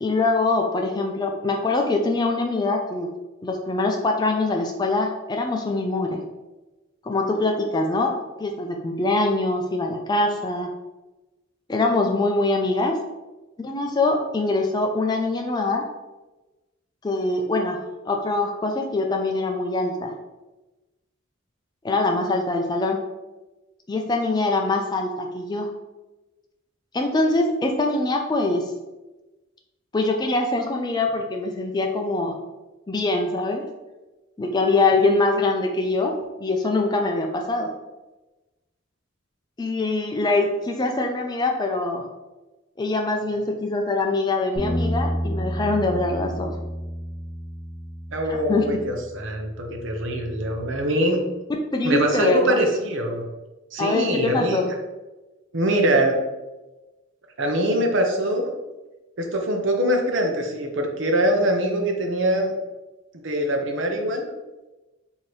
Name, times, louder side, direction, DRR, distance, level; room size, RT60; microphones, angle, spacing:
voice 1, 0.0-3.1 3.4-6.2 7.0-10.7 11.7-13.0 13.6-15.8 17.0-17.8 18.1-20.1 21.8-23.0 23.9-25.7 26.9-28.7 29.9-32.4 32.9-33.7 34.4-37.7 39.6-42.1 42.8-46.6 48.3-48.7 51.5-52.7 53.8-54.7, left 2 dB, 20° left, 3 dB, 0.3 m, -23 dB
Bass guitar, 44.5-50.8, equal, ahead, 1.0 m, -31 dB
voice 2, 48.1-51.2 51.8-53.2 53.7-54.6 55.5-56.2 57.4-58.5 59.2-62.5 63.1-64.3, right 1 dB, 65° right, 2 dB, 0.6 m, -23 dB
4.6 x 2.7 x 3.1 m, 1.1 s
head